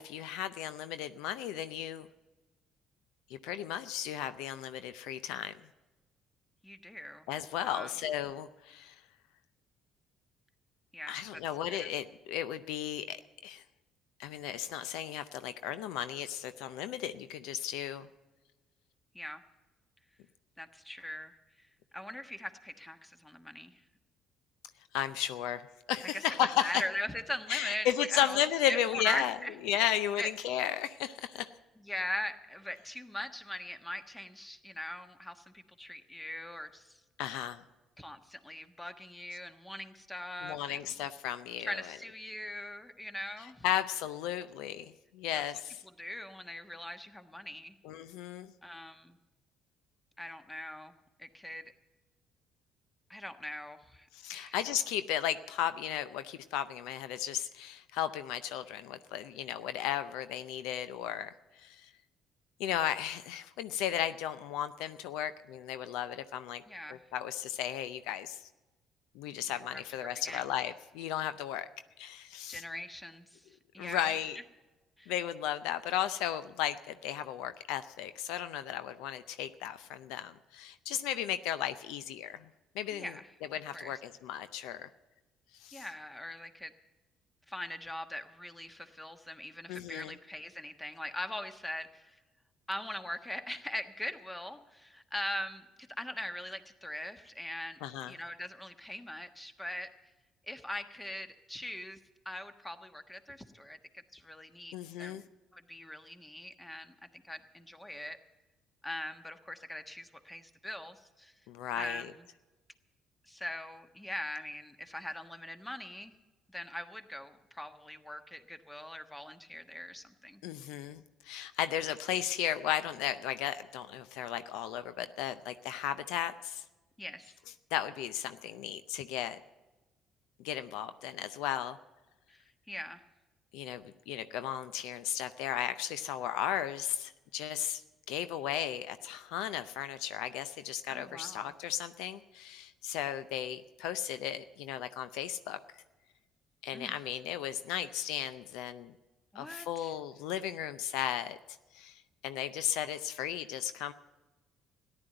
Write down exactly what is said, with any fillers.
If you had the unlimited money, then you you pretty much do have the unlimited free time You do. as well, Um so Yeah, I don't know that's what it true. it it would be, eh I mean, it's not saying you have to, like, earn the money, it's it's unlimited, you could just do Yeah. That's true. I wonder if you'd have to pay taxes on the money. I'm sure. I guess it wouldn't matter though, if it's unlimited, If it's like, it's "Oh, I'll just unlimited, pay then more." yeah, yeah, you But wouldn't care. Yeah, but too much money, it might change, you know, how some people treat you or s Uh-huh. constantly bugging you and wanting stuff Wanting and stuff from you trying to sue and you, you know? Absolutely, That's what yes. people do when they realize you have money. Mhm. Um, I don't know, it could I don't know. I just keep it, like, pop you know, what keeps popping in my head is just helping my children with, the you know, whatever they needed or you know, I wouldn't say that I don't want them to work, I mean, they would love it if I'm like Yeah. if I was to say, "Hey, you guys, we just You have can money work for the for it rest of our again. life, you don't have to work." Generations, yeah. Right. They would love that, but also like that they have a work ethic, so I don't know that I would wanna take that from them. Just maybe make their life easier. Maybe Yeah, then they of wouldn't have to work course. as much or Yeah, or they could find a job that really fulfills them even if it barely Mhm. pays anything, like, I've always said, I wanna work at at Goodwill, um, 'cause I don't know, I really like to thrift and, Uh-huh. you know, it doesn't really pay much, but if I could choose, I would probably work at a thrift store, I think it's really neat, so it Mhm. would be really neat, and I think I'd enjoy it, um, but of course I gotta choose what pays the bills, um, Right. so, yeah, I mean, if I had unlimited money, then I would go probably work at Goodwill or volunteer there or something. Mhm. Uh, there's a place here well, I don't know I get don't know if they're, like, all over, but the like, the Habitats? Yes. That would be something neat to get get involved in as well. Yeah. You know you know, go volunteer and stuff there, I actually saw where ours just gave away a ton of furniture, I guess they just got Oh, wow. overstocked or something, so they posted it, you know, like, on Facebook, and I Mm. mean, it was nightstands and a What? full living room set, and they just said, "It's free, just come"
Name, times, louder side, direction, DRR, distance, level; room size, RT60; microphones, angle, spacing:
voice 1, 0.0-2.1 3.3-5.5 7.3-9.0 11.1-13.6 14.2-18.1 24.9-26.8 27.5-29.4 29.6-31.5 37.2-37.6 40.4-42.0 43.4-45.8 47.8-48.5 54.1-61.9 62.6-66.6 66.9-68.5 69.1-71.7 72.0-72.6 73.8-74.4 75.1-82.4 82.7-83.2 83.5-84.9 85.6-85.9 89.7-90.1 97.8-98.1 104.7-105.2 111.5-112.1 120.4-126.6 127.7-129.4 130.4-131.8 133.5-137.8 138.1-145.8 146.6-148.9 149.3-151.4 151.7-153.9, left 11 dB, 80° left, 13 dB, 0.5 m, -35 dB
voice 2, 6.6-7.3 7.6-7.9 10.9-11.2 11.7-11.9 19.1-19.4 20.6-21.3 21.9-23.8 26.1-28.4 28.7-29.5 30.2-30.3 31.9-37.0 38.0-40.8 41.6-43.6 45.3-45.4 46.0-47.7 48.6-49.2 50.2-50.9 51.2-51.6 53.1-54.6 66.7-67.0 69.5-70.4 72.5-74.1 75.0-75.1 82.9-83.3 83.7-83.9 85.7-86.7 87.5-92.1 92.7-97.8 98.1-99.9 100.5-102.0 102.2-105.2 105.5-108.2 108.8-111.3 111.7-112.2 113.3-116.1 116.5-120.4 127.0-127.3 132.3-133.0 140.9-141.5 146.7-146.9 149.3-149.9, left 1 dB, 10° left, 8 dB, 1.3 m, -41 dB
14.0 x 11.0 x 7.8 m, 1.1 s
hypercardioid pair, 60°, 0 cm